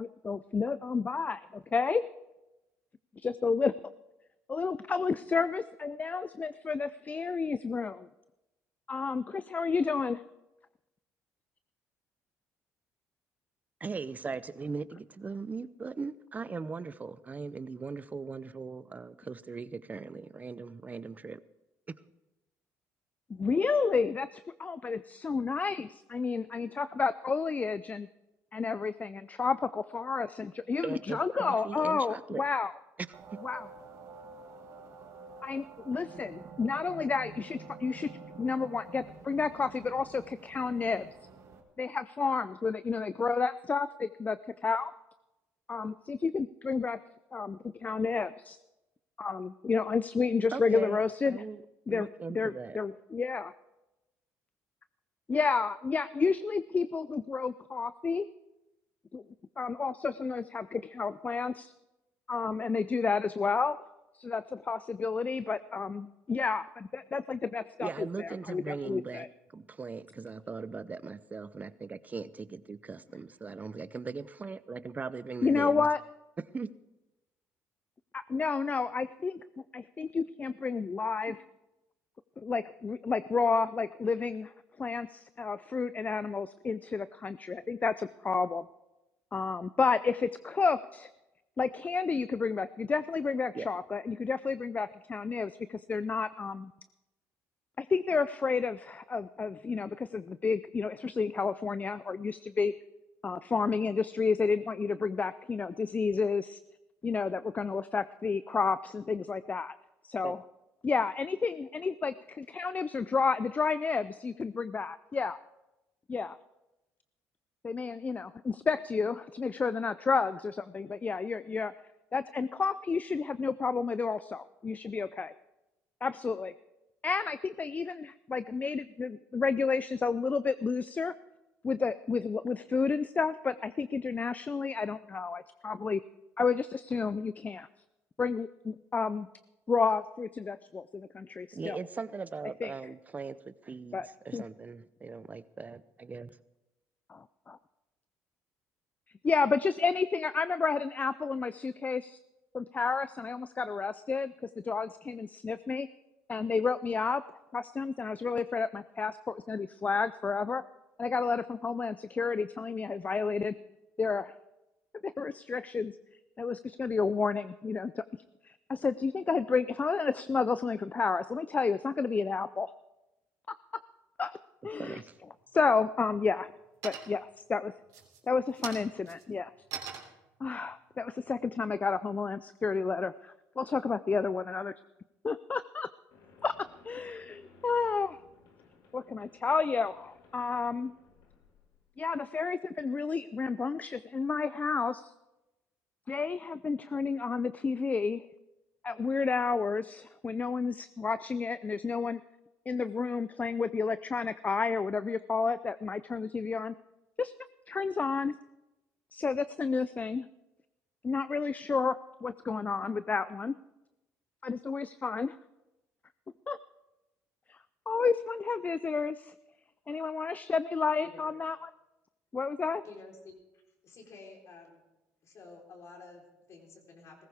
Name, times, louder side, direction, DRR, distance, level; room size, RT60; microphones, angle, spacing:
voice 1, 0.0-2.0 3.2-3.7 4.5-8.1 8.9-10.2 23.3-28.1 28.5-32.7 33.4-33.7 35.4-38.1 38.4-41.1 41.8-44.9 45.7-47.0 47.3-48.6 49.2-51.4 51.9-52.1 52.3-53.5 55.3-58.3 59.1-59.2 59.6-61.7 62.3-63.8 64.1-69.3 75.4-76.0 78.1-79.4 79.7-81.4 82.4-84.5 84.8-88.7 89.3-91.1 91.6-96.7 97.8-102.7 103.2-106.6 107.0-109.7 110.0-110.4 110.8-115.4 116.1-116.4 117.6-121.7 122.1-125.3 126.0-126.5 127.0-131.1 131.6-136.0 136.4-137.7 138.2-139.3 139.7-141.8 142.6-142.7 143.9-144.1 144.3-144.4 147.1-147.6 149.2-152.2 152.5-155.9 156.3-157.2 157.5-160.6 161.0-163.6 164.0-164.3 165.0-166.0 166.4-168.0 168.4-172.7 174.2-174.4 174.6-175.0 175.5-176.5 176.8-177.7 178.3-179.5 180.4-184.7 185.2-185.9 186.4-186.5 186.8-188.2 188.9-190.9 192.0-195.1 196.1-198.3 198.8-202.2 202.7-206.7 207.2-207.3 207.7-208.4 209.1-210.3 211.0-213.6 214.4-215.4 216.5-216.6 217.5-217.6 217.9-219.3 219.9-221.7 222.3-222.8, left 5 dB, 25° left, 15 dB, 0.4 m, -31 dB
voice 2, 13.8-21.4 26.6-26.7 30.8-32.4 33.3-33.4 50.5-51.6 51.9-52.8 67.8-69.3 69.5-75.9 76.5-76.7 93.5-93.7 110.2-110.3 141.5-146.4 174.8-175.2, right 4 dB, 25° right, 15 dB, 0.6 m, -39 dB
sound 1, 33.1-41.6, right 4 dB, 60° right, 2.0 m, -49 dB
sound 2, 175.2-175.7 176.2-176.6 176.8-177.4 177.8-182.3, right 7 dB, 80° right, 3.0 m, -44 dB
sound 3, 186.1-192.2, left 4 dB, 80° left, 1.8 m, -60 dB
voice 3, 222.8-223.4 223.8-224.8 225.2-227.3, left 4 dB, 55° left, 1 dB, 4.0 m, -50 dB
18.5 x 15.5 x 3.5 m, 0.98 s
cardioid pair, 90°, 6 cm